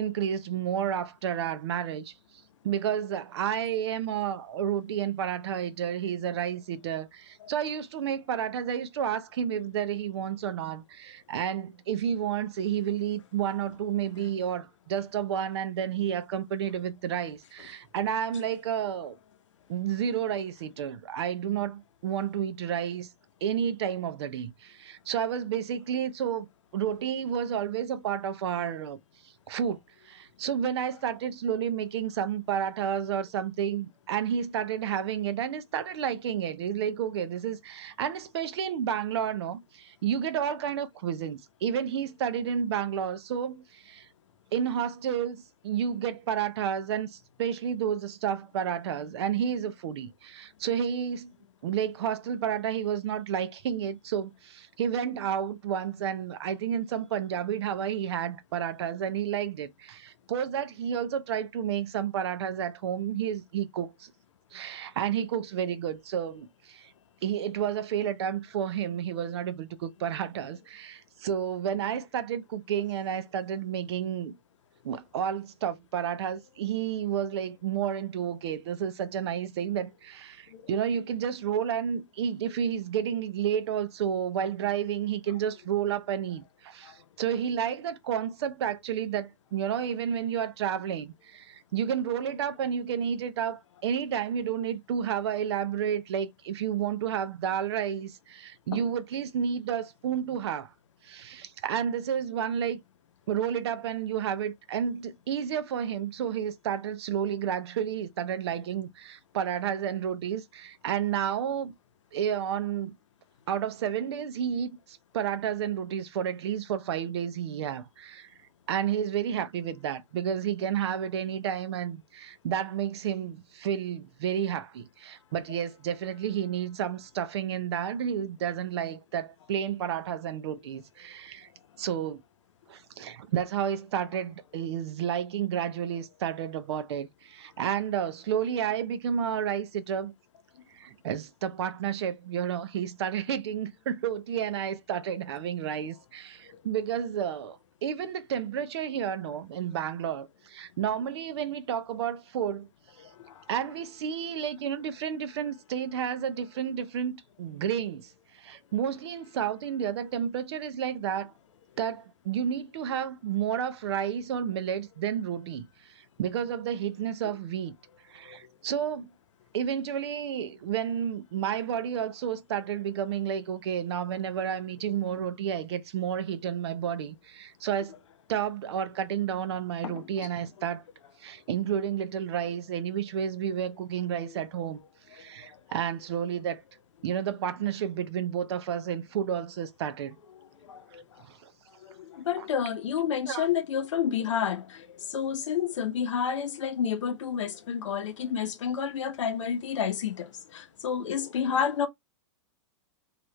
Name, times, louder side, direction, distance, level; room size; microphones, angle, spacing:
voice 1, 0.0-2.1 2.6-19.1 19.7-23.1 23.4-26.5 26.7-29.0 29.5-29.8 30.0-44.1 44.5-51.3 51.6-64.1 64.5-66.9 67.2-74.3 74.8-100.7 101.0-102.8 103.3-111.7 112.1-113.0 113.5-118.3 118.7-131.5 131.8-132.2 132.7-140.1 140.7-152.7 153.5-161.3 161.8-167.7 168.1-169.1 169.5-177.9 178.3-180.8 181.2-184.8 185.1-186.6 187.0-190.2 191.2-191.5 192.4-192.5 193.3-193.5, right 9 dB, 60° right, 0.5 m, -31 dB
voice 2, 190.6-191.0 191.8-201.9, left 8 dB, 80° left, 0.8 m, -30 dB
2.9 x 2.4 x 3.0 m
supercardioid pair, 165°, 15 cm